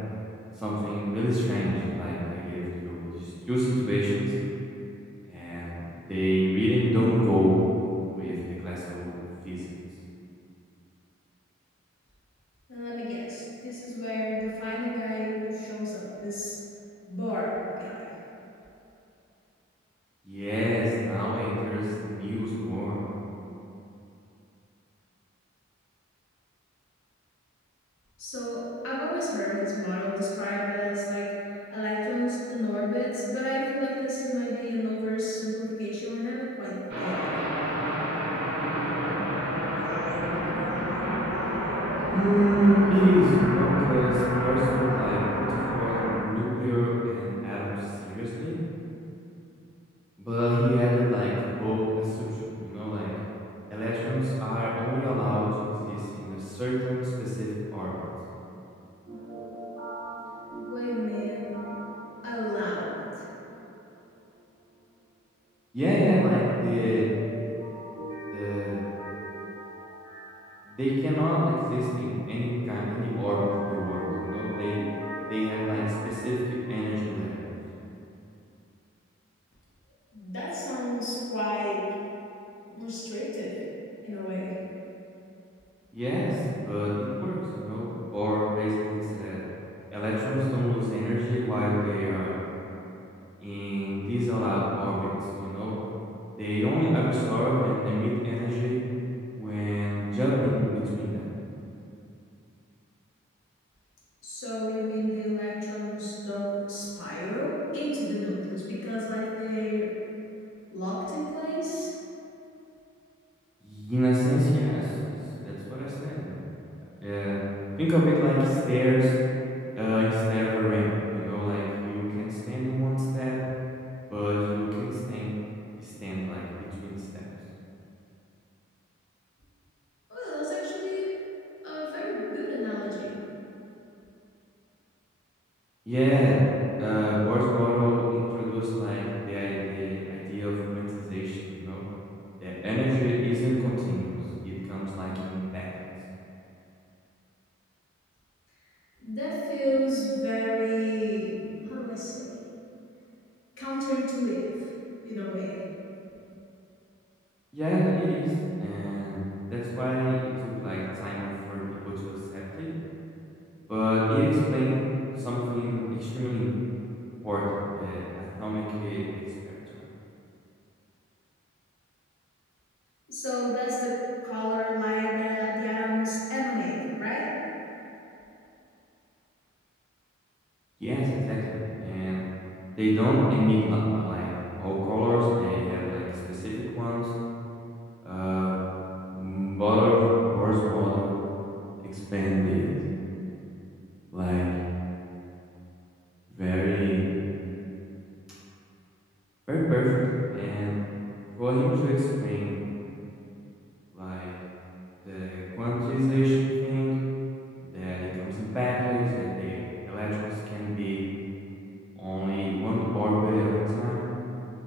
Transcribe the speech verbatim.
something really strange, like I gave you these two situations, and they really don't go with the classical physics. Uh, let me guess. This is where the final guy shows up. This Bart guy. Yes, now enters News more. So I've always heard this model described as like electrons in orbits, but I feel like this is maybe an oversimplification, and I don't quite get it. Mm, it is, you know, because also like took about nuclear and atoms seriously, but he added like a bold assumption, you know, like electrons are only allowed to exist in a certain specific orbit. What do you mean allowed? Yeah, yeah, like the the they cannot exist in any kind any orbit they want, you know. They they have like specific energy levels. That sounds quite restrictive in a way. Yes, but it works, you know. Bohr basically said electrons don't lose energy while they are in disallowed orbits, you know. They only absorb and emit energy when jumping between them. So you mean the electrons don't spiral into the nucleus because like they're locked in place? In a sense, yes, it's, that's what I said. Uh, think of it like stairs uh, instead of a ramp, you know, like you can stand in one step, but you can stand stand like between steps. Well, that's actually a very good analogy. Yeah, uh, Bohr's model introduced like the i- the idea of quantization. You know, the energy isn't continuous; it comes like in packets. That feels very, how do I say, counterintuitive in a way. Yeah, it is, and that's why it took like time for people to accept it. But it explained something extremely important: the atomic uh, spectrum. So that's the color light that the atoms emanate, right? Yes, exactly, and they don't emit li- like all colors. They have like specific ones. Uh, Bohr's, Bohr's model expanded like very, very perfectly, and for him to explain like the quantization thing, that it comes in packets, that the electrons can be only one orbit at a time.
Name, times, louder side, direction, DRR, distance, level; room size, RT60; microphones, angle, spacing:
voice 1, 0.6-4.3 5.3-5.8 6.1-7.6 8.1-8.4 8.6-9.6 20.2-23.0 42.1-48.6 50.2-53.1 53.7-58.0 65.7-67.1 68.3-68.8 70.7-74.8 75.3-76.4 76.7-77.5 85.9-89.5 89.9-92.4 93.4-95.1 95.4-95.8 96.4-98.8 99.4-101.3 113.6-115.2 115.4-116.4 117.0-117.4 117.8-119.2 119.8-123.4 124.1-125.3 125.8-126.4 126.8-127.2 135.9-136.4 136.8-141.8 142.4-145.6 157.5-158.3 158.6-162.7 163.7-164.9 165.2-166.5 167.2-169.5 180.8-182.2 182.8-184.3 184.6-187.1 188.0-188.6 189.2-191.2 191.8-192.7 194.1-194.5 196.3-197.1 199.5-200.8 201.4-202.6 203.9-204.3 205.0-207.0 207.6-211.0 212.0-214.1, equal, ahead, -9 dB, 0.3 m, -27 dB
voice 2, 12.7-16.6 17.1-18.1 28.2-37.3 60.6-61.5 62.2-63.3 80.1-81.8 82.7-83.6 84.0-84.6 104.2-109.9 110.7-111.9 130.1-131.1 131.6-133.1 149.0-152.4 153.6-154.7 155.0-155.6 173.1-173.9 174.2-177.3, equal, 75° left, -8 dB, 0.7 m, -31 dB
sound 1, 36.9-46.2, equal, 50° right, 0.6 m, -29 dB
sound 2, 59.1-64.4 64.6-64.7 67.1-71.2 72.5-76.9, right 1 dB, 45° left, 1.3 m, -40 dB
2.6 x 2.0 x 2.9 m, 2.8 s
head